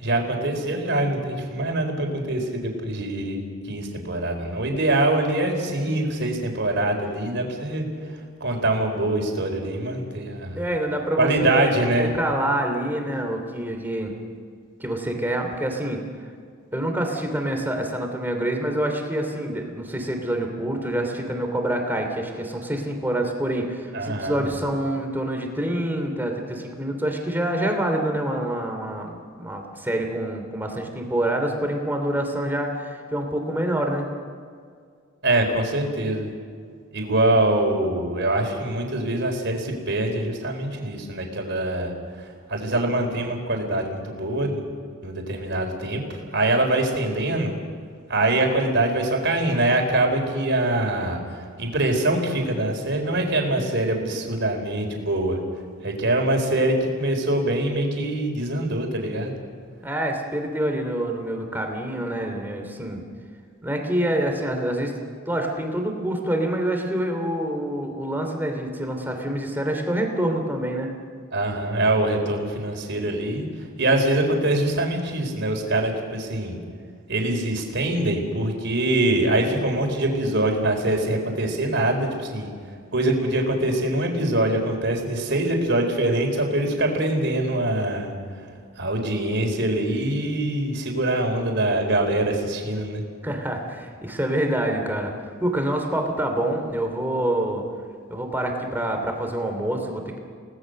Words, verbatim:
Já aconteceu já, não tem tipo mais nada pra acontecer depois de quinze temporadas, não. O ideal ali é cinco, seis temporadas ali, dá pra você contar uma boa história ali e manter a É, ainda dá pra qualidade, você né? intercalar ali, né, o que, o que, que você quer, porque assim, eu nunca assisti também essa, essa Anatomia Grey, mas eu acho que assim, não sei se é episódio curto, eu já assisti também o Cobra Kai, que acho que são seis temporadas, porém, os Ah, episódios são em torno de trinta, trinta e cinco minutos, eu acho que já, já é válido, né, uma, uma, uma- uma série com, com bastante temporadas, porém com a duração já, já é um pouco menor, né? é, com certeza. Igual, eu acho que muitas vezes a série se perde justamente nisso, né? Que ela, às vezes ela mantém uma qualidade muito boa num determinado tempo, aí ela vai estendendo, aí a qualidade vai só caindo, aí acaba que a impressão que fica da série não é que era uma série absurdamente boa, é que era uma série que começou bem e meio que desandou, tá ligado? É, se perdeu ali no, no meio do caminho, né? Assim, não é que, é, assim, às às vezes, lógico, tem todo o custo ali, mas eu acho que o, o, o lance, né, de se lançar filmes e séries, acho que é o retorno também, né? Aham, é o retorno financeiro ali. E às vezes acontece justamente isso, né? Os caras, tipo assim, eles estendem porque aí fica um monte de episódio na série sem acontecer nada, tipo assim, coisa que podia acontecer num episódio, acontece em seis episódios diferentes, só pra eles ficarem prendendo a, a audiência ali e segurar a onda da galera assistindo, né? Isso é verdade, cara. Lucas, nosso papo tá bom. Eu vou, eu vou parar aqui pra, pra fazer um almoço. Eu vou ter que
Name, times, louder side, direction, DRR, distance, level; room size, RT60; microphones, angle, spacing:
voice 1, 0.0-7.9 8.4-10.6 11.2-12.1 23.9-24.5 35.2-36.3 36.9-41.9 42.2-44.6 45.0-47.5 48.1-55.4 55.8-59.3 71.3-76.6 77.1-82.5 82.9-88.5 88.7-93.0, right 1 dB, 55° right, 2 dB, 4.3 m, -24 dB
voice 2, 10.6-14.1 14.8-16.0 16.7-34.1 59.8-63.0 63.6-64.9 65.3-70.9 93.2-97.6 98.1-100.2, right 1 dB, 10° right, 3 dB, 3.0 m, -26 dB
30.0 x 19.0 x 6.6 m, 2.1 s
head